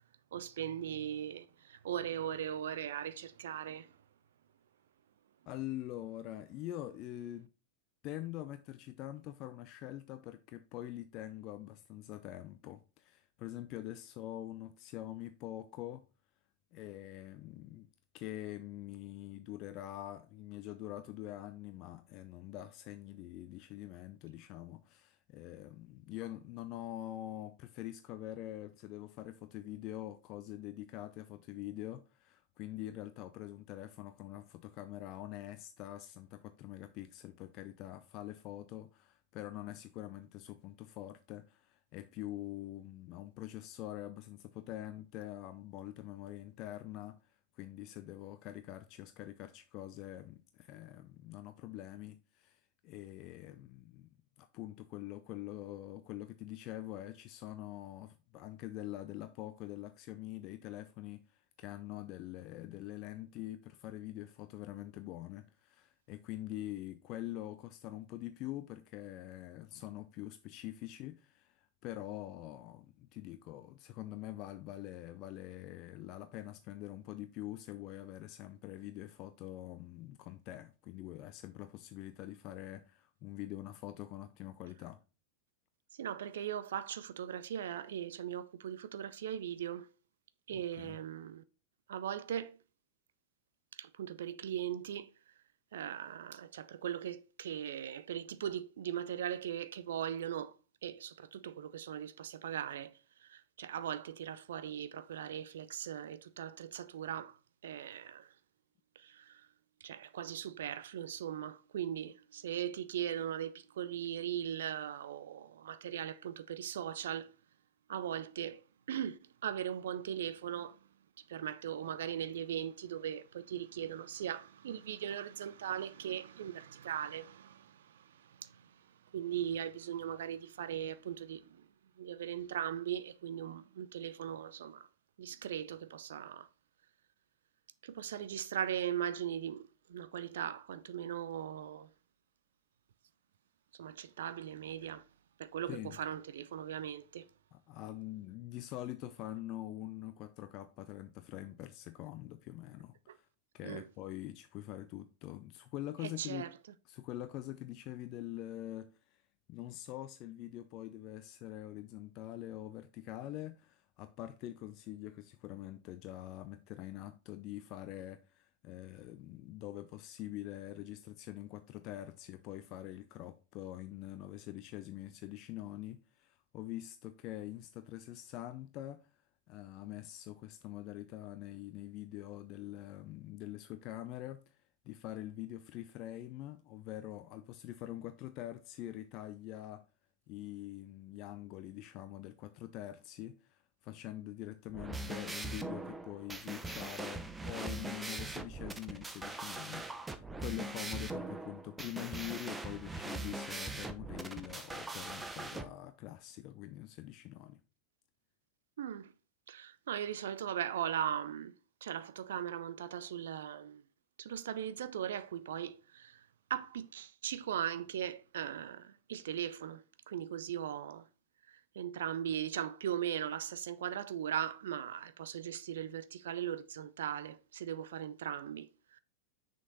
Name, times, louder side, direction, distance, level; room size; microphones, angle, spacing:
voice 1, 0.3-3.9 85.9-89.9 90.5-91.4 91.9-92.6 93.8-95.1 95.7-100.5 100.8-102.9 103.2-107.4 107.6-108.3 109.0-109.5 109.8-117.3 117.9-118.6 118.9-120.9 121.3-128.7 129.1-131.7 132.0-134.9 135.2-136.5 137.8-141.9 143.7-145.0 145.4-147.3 153.1-153.2 153.6-153.9 156.0-156.5 208.8-209.1 209.5-211.5 211.8-213.8 214.2-221.1 221.5-229.0, right 10 dB, 60° right, 0.5 m, -39 dB
voice 2, 5.5-7.5 8.0-16.1 16.7-17.9 18.1-54.1 54.4-85.0 90.5-91.0 145.7-146.0 147.5-153.3 153.5-156.5 156.9-159.2 159.5-179.1 179.5-189.8 190.3-207.6, left 14 dB, 40° left, 0.4 m, -45 dB
sound 1, 194.7-205.6, right 2 dB, 10° right, 0.8 m, -41 dB
6.4 x 5.2 x 3.9 m
figure-of-eight pair, 90°, 0 cm